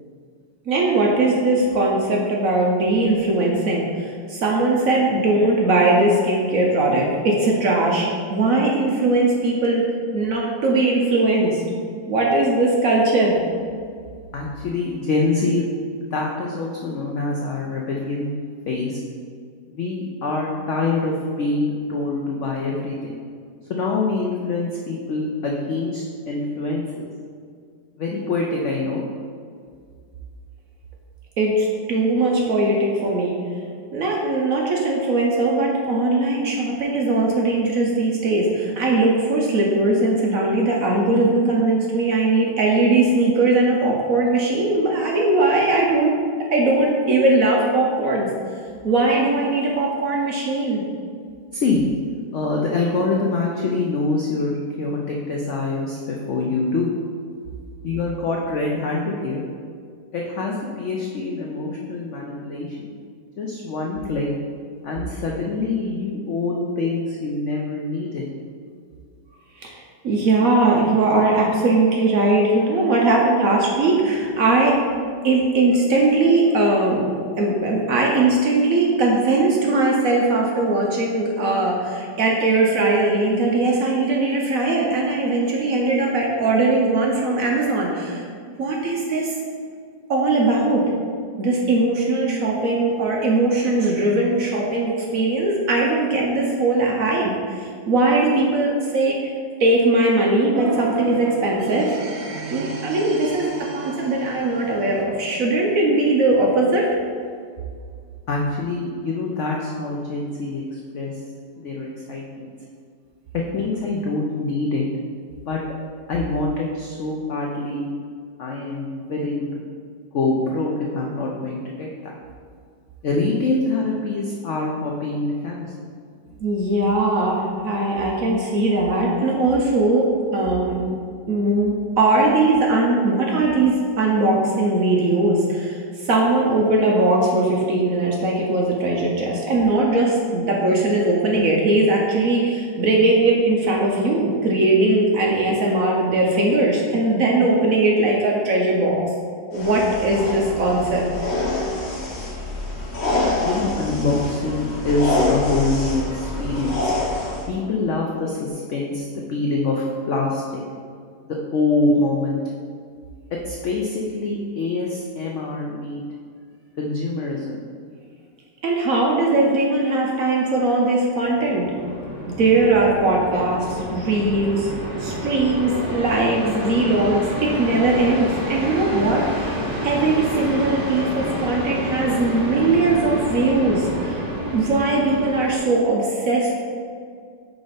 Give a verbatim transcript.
And what is this concept about de influencing? Someone said, don't buy this skincare product. It's a trash. Why influence people not to be influenced? What is this culture? Actually, Gen Z, that is also known as our rebellion phase. We are tired of being told to buy everything. So now we influence people against influences. Very poetic, I know. It's too much poetic for me. Not, not just influencer, but online shopping is also dangerous these days. I looked for slippers and suddenly the algorithm convinced me I need L E D sneakers and a popcorn machine. But I mean, why? I don't, I don't even love popcorns. Why do I need a popcorn machine? See, uh, the algorithm actually knows your chaotic desires before you do. You are caught red handed here. It has a PhD in emotional manipulation. Just one click, and suddenly you own things you never needed. Yeah, you are absolutely right. You know what happened last week? I in- instantly, um, um, um, I instantly convinced myself after watching uh, an air fryer reel that yes, I need an air fryer, and I eventually ended up at ordering one from Amazon. What is this all about? This emotional shopping or emotions driven shopping experience? I don't get this whole hype. Why do people say, take my money when something is expensive? Mm, I mean, this is a concept that I am not aware of. Shouldn't it be the opposite? Actually, you know, that's how Gen Z express their excitements. It means I don't need it, but I want it so badly, I am willing to go broke if I'm not going to get that. Retail therapy is our copying mechanism. Yeah, I, I can see that. And also, um, mm, are these un- what are these unboxing videos? Someone opened a box for fifteen minutes like it was a treasure chest, and not just the person is opening it, he is actually bringing it in front of you, creating an A S M R with their fingers, and then opening it like a treasure box. What is this concept? You know, unboxing is a whole new experience. People love the suspense, the peeling of plastic, the oh moment. It's basically A S M R meet consumerism. And how does everyone have time for all this content? There are podcasts, reels, streams, lives, vlogs. It never ends. And you know what? Every single piece of content has millions of views. Why people are so obsessed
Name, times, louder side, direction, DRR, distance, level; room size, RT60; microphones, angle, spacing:
voice 1, 0.7-9.8 10.1-11.6 12.1-13.4 31.4-33.3 33.9-46.2 46.5-48.3 48.8-50.8 69.6-74.8 75.2-77.1 77.4-89.3 90.1-90.8 91.4-99.3 99.6-102.0 102.5-106.9 126.4-130.8 131.3-149.0 149.5-151.1 168.6-171.7 172.4-174.7 175.0-184.2 184.5-186.6, right 2 dB, 65° right, -1 dB, 0.9 m, -20 dB
voice 2, 14.3-15.6 16.0-18.4 18.7-19.0 19.7-23.1 23.7-27.1 28.0-29.0 51.5-51.8 52.3-56.9 57.8-59.4 60.1-62.9 63.4-64.3 64.8-68.2 108.3-111.1 111.6-112.5 113.3-114.8 115.5-115.6 116.1-117.9 118.4-119.4 120.1-122.1 123.0-125.7 153.4-156.8 157.5-160.6 161.3-162.4 163.3-166.0 166.8-167.6, left 3 dB, 80° left, -1 dB, 0.6 m, -25 dB
sound 1, 100.5-105.0, right 3 dB, 85° right, 1.6 m, -33 dB
sound 2, 149.5-157.5, left 2 dB, 45° left, 1.0 m, -25 dB
sound 3, 171.1-185.6, equal, 35° right, 1.2 m, -29 dB
4.9 x 4.0 x 5.0 m, 2.1 s
omnidirectional pair, 2.0 m